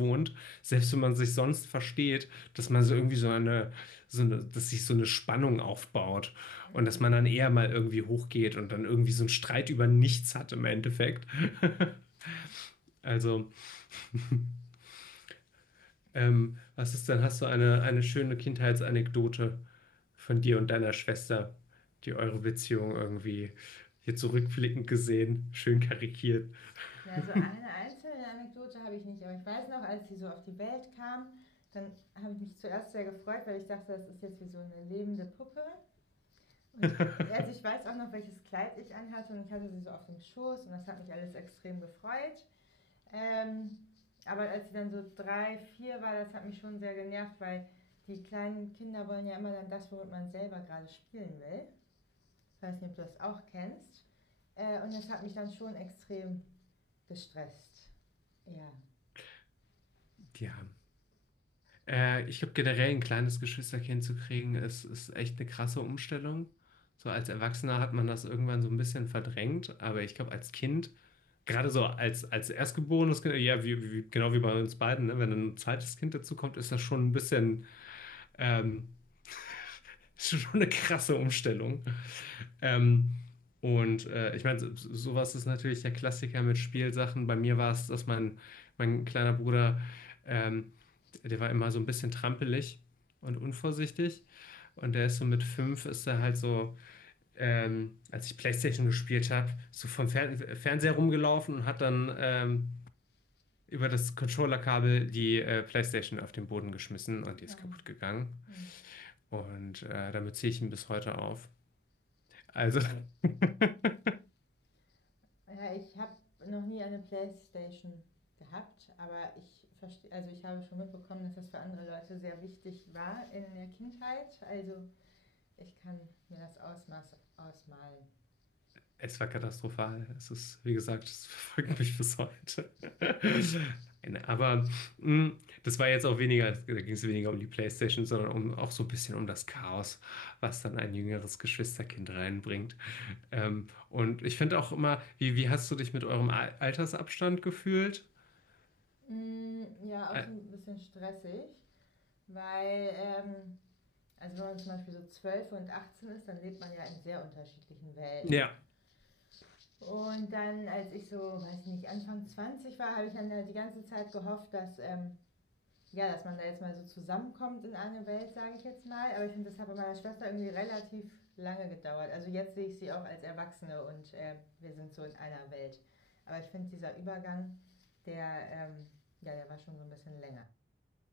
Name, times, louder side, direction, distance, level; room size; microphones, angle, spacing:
voice 1, 0.0-12.7 13.0-15.4 16.1-19.6 20.2-21.5 22.0-27.5 36.8-37.3 59.2-59.4 60.3-60.7 61.9-66.5 67.0-70.9 71.5-78.9 79.2-83.3 83.6-90.7 91.2-92.8 93.2-102.8 103.7-111.5 112.3-114.2 129.0-148.0 150.1-150.2 158.2-158.5, left 4 dB, 50° left, 0.4 m, -32 dB
voice 2, 6.6-7.1 24.2-24.3 27.0-35.9 36.7-42.5 43.1-43.9 44.2-47.8 48.1-51.8 52.6-54.0 54.6-56.5 57.1-57.9 58.5-58.8 95.5-95.7 107.4-107.8 108.5-108.7 115.5-118.0 118.4-124.9 125.6-128.1 131.2-131.3 133.6-133.9 135.7-135.8 149.0-151.6 152.3-153.6 154.2-158.4 159.3-165.2 165.9-177.7 178.0-178.9 179.2-180.4, left 2 dB, 65° left, 1.1 m, -41 dB
7.1 x 6.4 x 2.6 m
head